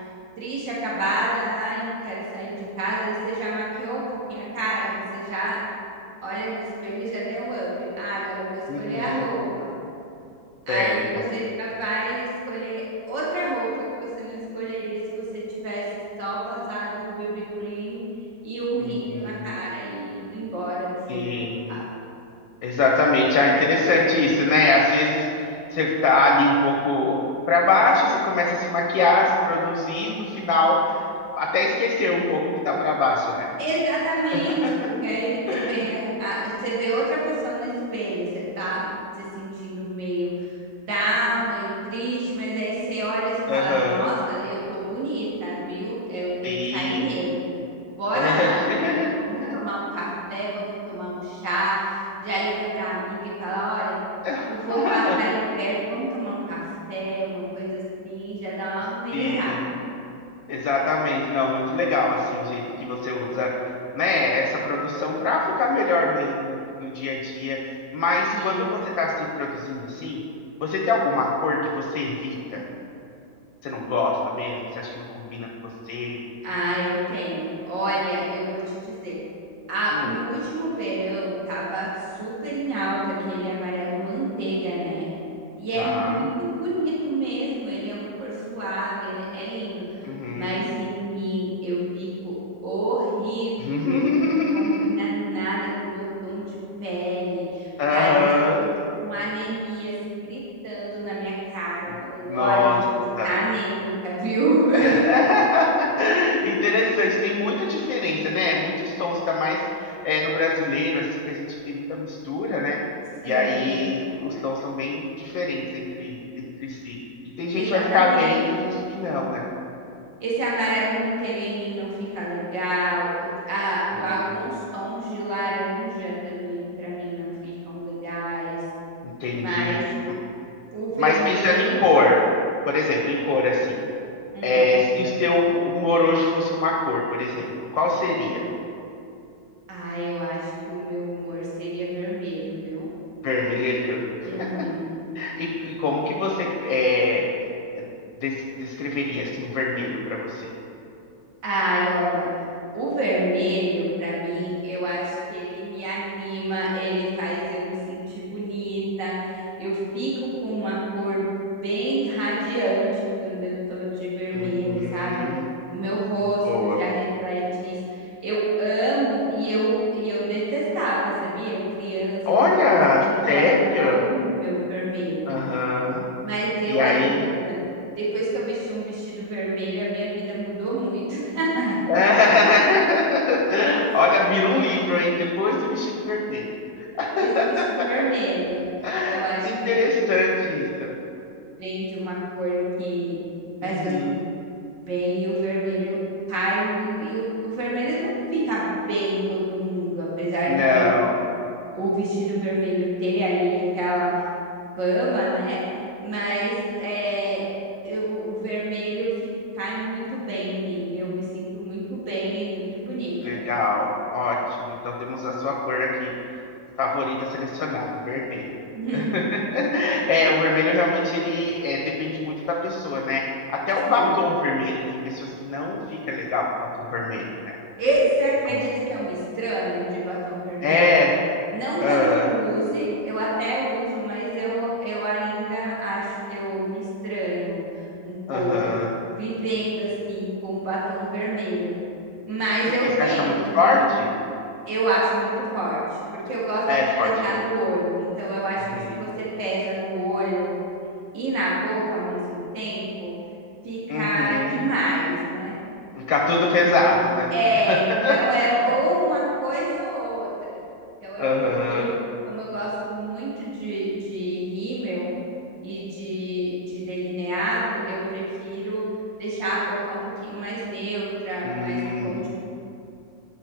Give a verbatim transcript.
triste, acabada, ai, não quero sair de casa, você já maquiou um pouquinho a cara, você já olha no espelho e já deu up, ah, agora eu vou escolher a Uhum. roupa. Aí Certo. você já vai escolher outra roupa que você não escolheria se você tivesse só passado o B B cream e um rímel na Uhum. cara e ido embora sem Sim. voltar. Exatamente. Ah, interessante isso, né, às vezes você tá ali um pouco pra baixo, você começa a se maquiar, se produzir, no final até esqueceu um pouco que tá pra baixo, né. Exatamente, porque aí você vê a você vê outra pessoa no espelho, você tá se sentindo meio down, meio triste, mas aí você olha, você fala: Aham. "Nossa, eu tô bonita, viu, eu tenho que sair Sim. mesmo. Bora lá, vamos tomar um café, vamos tomar um chá", já liga pra amiga e fala: "Olha, eu vou passar aí perto, vamos tomar um café", uma coisa assim, já dá uma amenizada. Sim. Exatamente. Não, muito legal, assim, o jeito que você usa, né, essa produção pra ficar melhor mesmo no no dia a dia. Mas quando Sim. você tá se produzindo assim, você tem alguma cor que você evita? Você não gosta mesmo, você acha que não combina com você? Ah, eu tenho. Olha, eu vou te dizer, ah, Hum. no último verão estava super em alta aquele amarelo manteiga, né, e é Tá. muito bonito mesmo, ele é uma cor suave, ele é lindo, mas Uhum. em mim eu fico horrível, não combina nada com o meu tom de pele, parece que eu tô Aham. com anemia, assim, gritando na minha cara, falando: "Olha, você tá Nossa. anêmica, viu". Interessante, tem muita diferença, né, muitos tons, ainda mais, eh, no brasileiro, assim, que a gente tem muita mistura, né, e aí Sim. os tons são bem diferentes entre entre si. E tem gente que vai ficar bem, tem Exatamente. gente que não, né. Esse amarelo manteiga em mim não fica legal, ah, Uhum. alguns tons de laranja também pra mim não ficam legais, mas Entendi. o Mas pensando em vermelho cor, por exemplo, em cor, assim, eh, Hum. se o seu humor hoje fosse uma cor, por exemplo, qual seria? Ah, eu acho que o meu humor seria vermelho, viu. Vermelho. Uhum. E e como que você, eh, des descreveria, assim, o vermelho pra você? Ai, olha, o vermelho pra mim, eu acho que ele me anima, ele faz eu me sentir bonita, eu fico com uma cor bem radiante quando eu tô de vermelho, sabe. Hum. O meu rosto já Boa. reflete isso. Eu amo e eu e eu detestava, sabia, criança, quando eu era Olha, pequena, eu ficava sério? com o meu vermelho. Aham. Mas E eu aí adulta, depois que eu vesti um vestido vermelho, a minha vida mudou muito. Olha, vira um livro, hein, "Depois do vestido vermelho". Depois do vestido vermelho, eu acho que o vestido Interessante isso. vem de uma cor que faz você Uhum. bem e o vermelho cai e o o vermelho não fica bem em todo mundo, apesar de Não. o vestido vermelho ter ali aquela fama, né, mas, eh, eu o vermelho fi cai muito bem em mim, eu me sinto muito bem e muito bonita. Legal, ótimo, então temos a sua cor aqui favorita selecionada, vermelho. É, o vermelho realmente ele, eh, depende muito da pessoa, né, até o Sim. batom vermelho tem pessoas que não fica legal com batom vermelho, né. E você acredita que é um estranho de batom vermelho? É. Não que eu Hã. não use, eu até uso, mas eu eu ainda acho que eu me estranho um pouco Aham. vivendo, assim, com batom vermelho, mas Porque eu você acha muito tento. forte? Eu acho muito forte, porque eu gosto É, de forte pesar mesmo. no olho, então eu acho que se Uhum. você pesa no olho e na boca ao mesmo tempo, fica Uhum. demais, né. Fica tudo pesado, né. É, então é ou uma coisa ou outra. Então eu prefiro, Aham. como eu gosto muito de de rímel e de de delineado, eu prefiro deixar a boca um pouquinho mais neutra, mais no tom de Hum.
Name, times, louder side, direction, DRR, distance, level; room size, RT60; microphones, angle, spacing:
voice 1, 0.4-5.6 6.2-9.7 10.7-12.8 13.1-15.8 16.2-18.0 18.4-21.2 21.7-21.8 33.6-38.9 39.2-40.3 40.8-47.6 48.0-54.0 54.5-56.6 56.9-59.6 68.3-68.7 76.4-79.2 79.7-85.1 85.6-89.8 90.4-92.3 92.6-98.3 98.6-98.7 99.0-105.1 113.2-113.7 117.5-118.5 120.2-128.6 129.4-129.8 130.7-132.0 134.3-134.7 139.7-142.9 144.2-145.0 151.4-152.3 152.7-161.2 161.6-165.3 165.7-175.3 176.2-177.6 177.9-181.8 187.1-188.7 189.1-189.8 191.6-193.2 193.6-193.9 194.9-196.0 196.3-200.9 201.7-204.2 204.8-205.6 206.0-207.4 207.8-209.3 209.5-213.1 218.7-219.1 223.9-224.2 227.8-231.0 231.5-237.6 238.0-241.7 242.3-243.9 244.7-248.7 248.9-250.5 251.1-253.1 253.6-255.6 257.3-260.6 261.0-262.0 262.2-265.1 265.6-268.8 269.2-272.3, right 1 dB, 75° right, -7 dB, 2.4 m, -27 dB
voice 2, 8.7-9.3 10.7-11.3 18.8-19.5 21.1-21.8 22.6-27.2 27.5-31.1 31.4-33.5 34.3-34.9 35.5-35.9 43.5-44.1 46.4-47.1 48.1-49.6 54.2-55.2 59.1-59.6 60.5-63.5 63.9-70.2 70.6-72.6 73.6-75.5 75.8-76.2 79.9-80.2 85.7-86.2 90.0-90.6 93.6-95.0 97.8-98.6 102.3-102.8 103.2-103.3 104.7-112.8 113.2-117.0 117.4-119.5 123.9-124.3 129.0-129.8 131.0-132.2 132.6-133.8 134.4-138.4 143.2-144.7 145.1-147.2 147.7-147.8 148.2-150.5 164.3-165.4 166.4-166.8 172.3-174.0 175.3-176.1 176.7-177.3 181.9-186.5 186.8-188.0 188.8-190.9 193.6-194.2 200.5-201.1 213.2-216.1 216.8-218.5 218.9-223.2 223.5-226.5 226.8-227.6 228.5-228.6 230.6-231.1 231.8-232.3 238.3-238.9 243.0-244.1 246.7-247.4 248.7-249.0 253.9-254.6 255.9-257.3 257.7-258.6 261.2-261.9 271.4-272.2, left 3 dB, 85° left, -1 dB, 1.6 m, -23 dB
10.0 x 5.3 x 4.5 m, 2.6 s
omnidirectional pair, 2.0 m